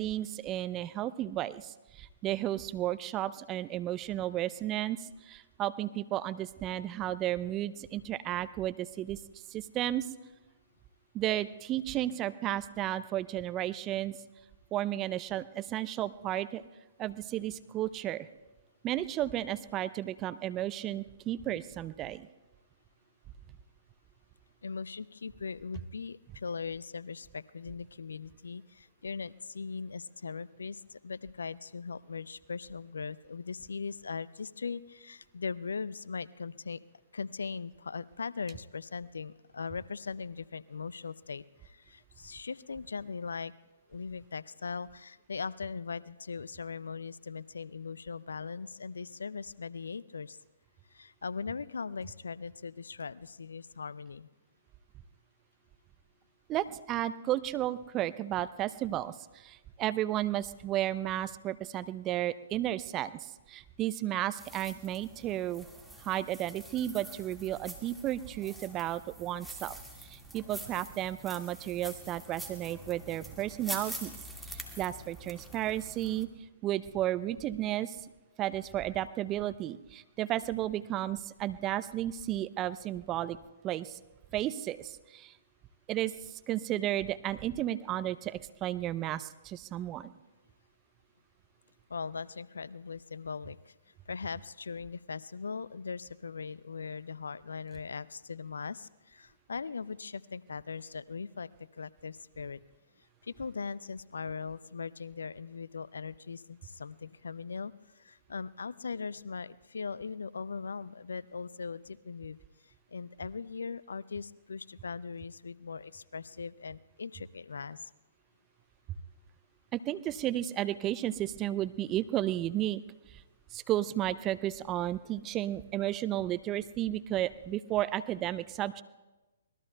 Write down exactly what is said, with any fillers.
things in healthy ways. They host workshops on emotional resonance, helping people understand how their moods interact with the city's systems. Their teachings are passed down for generations, forming an essen- essential part of the city's culture. Many children aspire to become emotion keepers someday. Emotion keeper would be pillars of respect within the community. They're not seen as therapists, but the guides who help merge personal growth with the city's artistry. The rooms might contain contain pa- patterns presenting uh, representing different emotional states, shifting gently like living textile. They often invited to ceremonies to maintain emotional balance, and they serve as mediators uh, whenever conflicts threaten to disrupt the city's harmony. Let's add cultural quirk about festivals. Everyone must wear masks representing their inner sense. These masks aren't made to hide identity but to reveal a deeper truth about oneself. People craft them from materials that resonate with their personalities. Glass for transparency, wood for rootedness, feathers for adaptability. The festival becomes a dazzling sea of symbolic place faces. It is considered an intimate honor to explain your mask to someone. Well, that's incredibly symbolic. Perhaps during the festival, there's a parade where the heartline reacts to the mask, lining up with shifting patterns that reflect the collective spirit. People dance in spirals, merging their individual energies into something communal. Um, outsiders might feel even overwhelmed, but also deeply moved. And every year, artists push the boundaries with more expressive and intricate masks. I think the city's education system would be equally unique. Schools might focus on teaching emotional literacy because, before academic subjects.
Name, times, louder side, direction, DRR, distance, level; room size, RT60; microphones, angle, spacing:
voice 1, 0.0-5.0 5.3-9.2 9.5-10.1 11.1-14.2 14.7-16.6 17.0-18.3 18.8-22.3 56.5-65.7 66.0-69.8 70.1-74.1 74.5-76.3 76.6-78.0 78.4-83.4 83.6-84.0 84.3-85.3 85.9-86.1 86.5-90.1 119.7-122.8 123.5-128.8, right 13 dB, 25° right, 15 dB, 0.5 m, -33 dB
voice 2, 24.6-36.8 37.1-43.5 43.9-50.4 50.9-54.3 91.9-93.7 94.1-102.6 103.2-112.4 112.6-117.9, left 5 dB, 75° left, 21 dB, 0.4 m, -40 dB
sound 1, 64.4-76.2, right 1 dB, ahead, 1.8 m, -46 dB
25.5 x 19.5 x 2.2 m, 1.1 s
figure-of-eight pair, 125°, 0 cm